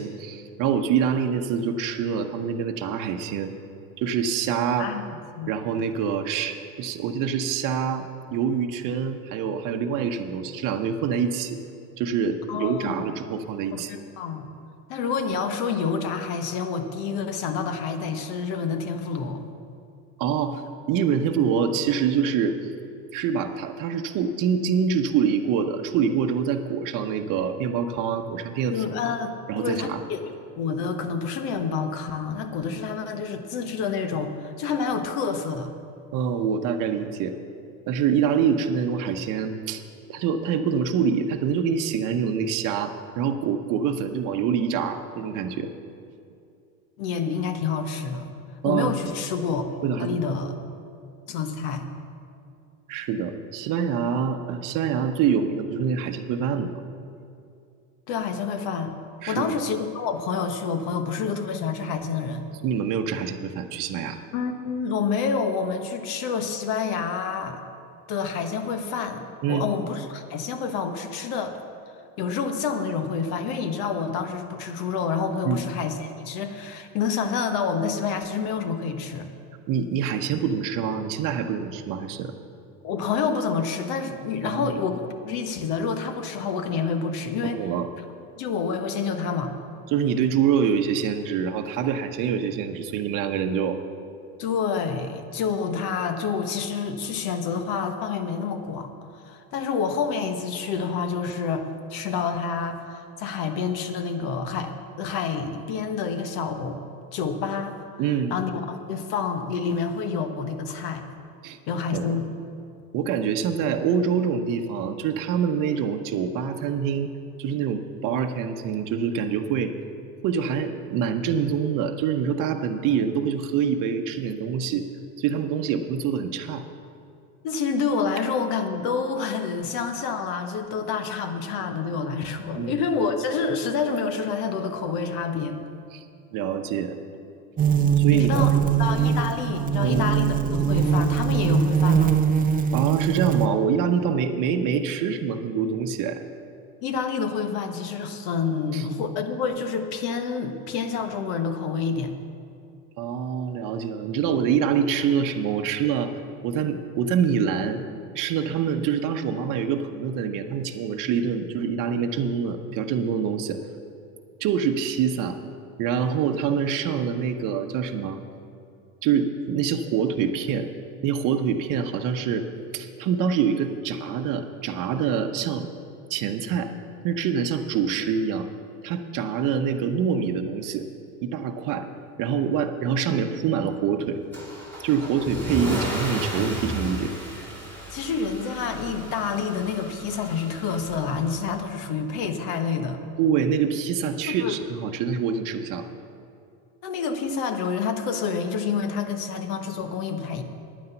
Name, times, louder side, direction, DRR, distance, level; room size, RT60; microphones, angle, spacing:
voice 1, 0.0-3.5 4.0-4.9 5.5-11.6 12.0-13.9 20.2-20.6 20.9-22.6 23.1-28.8 29.5-30.0 36.1-37.4 37.9-39.8 40.1-45.7 48.6-49.0 49.8-50.1 52.9-56.7 59.2-59.6 62.6-64.2 69.4-69.7 75.4-75.6 79.7-82.3 84.4-84.8 87.4-87.9 89.9-93.8 108.0-108.3 111.4-111.6 111.9-112.2 112.9-117.1 117.4-119.7 120.2-124.8 125.2-126.6 132.5-132.8 135.9-136.0 136.3-137.0 138.0-138.7 139.8-140.1 142.7-146.2 148.7-148.9 153.0-156.1 156.4-157.8 158.1-163.6 164.4-165.4 165.8-168.2 169.0-170.7 171.0-172.5 172.7-175.7 176.1-176.7 177.0-178.5 178.8-180.9 181.2-181.9 182.2-184.2 184.8-187.1 193.2-195.9, right 7 dB, 45° right, 5 dB, 0.9 m, -25 dB
voice 2, 12.5-13.1 13.7-13.8 14.2-14.5 14.9-19.4 28.7-35.7 47.0-48.3 48.6-49.6 50.0-50.5 51.3-51.8 58.1-58.9 59.3-62.4 64.3-67.6 68.1-69.2 69.5-71.6 72.2-79.3 82.8-87.6 88.4-89.5 94.4-106.8 107.1-107.8 108.3-111.0 111.7-112.3 127.4-135.6 138.1-138.5 138.8-142.1 146.8-152.1 187.9-193.0 194.3-194.6 196.8-200.4, left 6 dB, 55° left, 7 dB, 1.3 m, -28 dB
sound 1, 137.6-143.5, right 8 dB, 20° right, 0.7 m, -21 dB
Car / Engine starting / Accelerating revving vroom, 184.3-191.4, equal, 5° left, 3.6 m, -34 dB
10.0 x 9.4 x 6.8 m, 2.4 s
hypercardioid pair, 85°, 43 cm